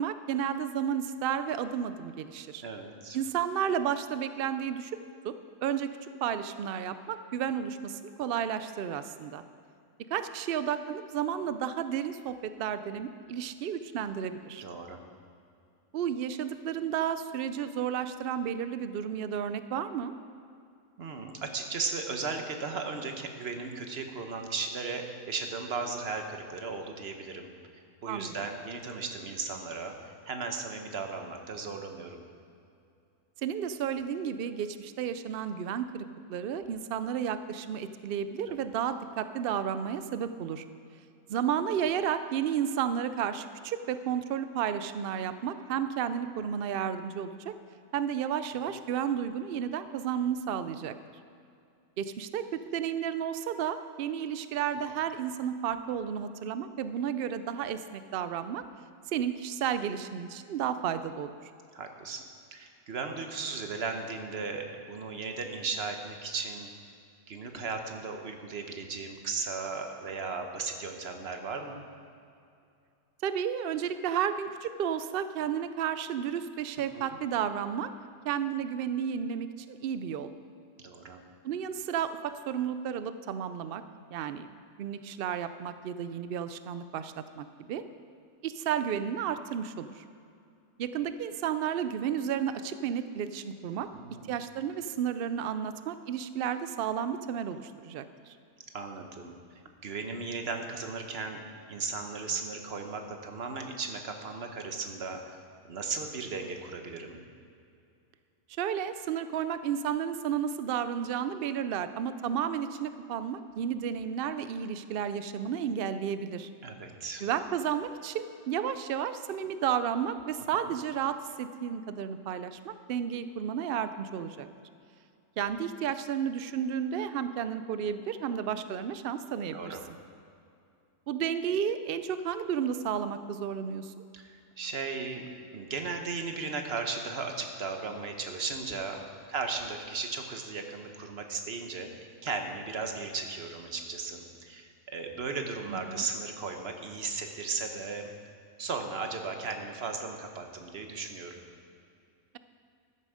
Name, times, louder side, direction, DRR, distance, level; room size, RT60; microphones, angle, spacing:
voice 1, 0.0-2.6 3.1-4.9 5.2-5.3 5.6-9.4 10.1-14.6 15.9-20.1 28.1-28.4 33.4-40.6 41.3-47.5 47.9-50.9 52.0-58.6 59.1-61.5 73.2-77.9 78.2-80.3 81.4-83.8 84.1-84.5 84.8-87.8 88.4-90.0 90.8-93.9 94.3-98.4 108.6-116.5 117.2-124.5 125.4-129.8 131.1-133.9 145.7-146.0, right 8 dB, 85° right, 11 dB, 0.5 m, -32 dB
voice 2, 2.6-3.2 14.6-15.0 21.0-27.5 28.0-32.2 61.7-62.2 62.5-66.7 67.3-71.9 76.9-77.2 80.8-81.2 93.9-94.4 98.7-99.4 99.8-101.4 101.7-105.3 105.6-107.2 116.6-117.2 129.5-129.8 134.1-139.0 139.3-148.1 148.6-151.4, right 4 dB, 50° right, 5 dB, 1.2 m, -36 dB
13.5 x 9.7 x 5.0 m, 2.5 s
omnidirectional pair, 1.6 m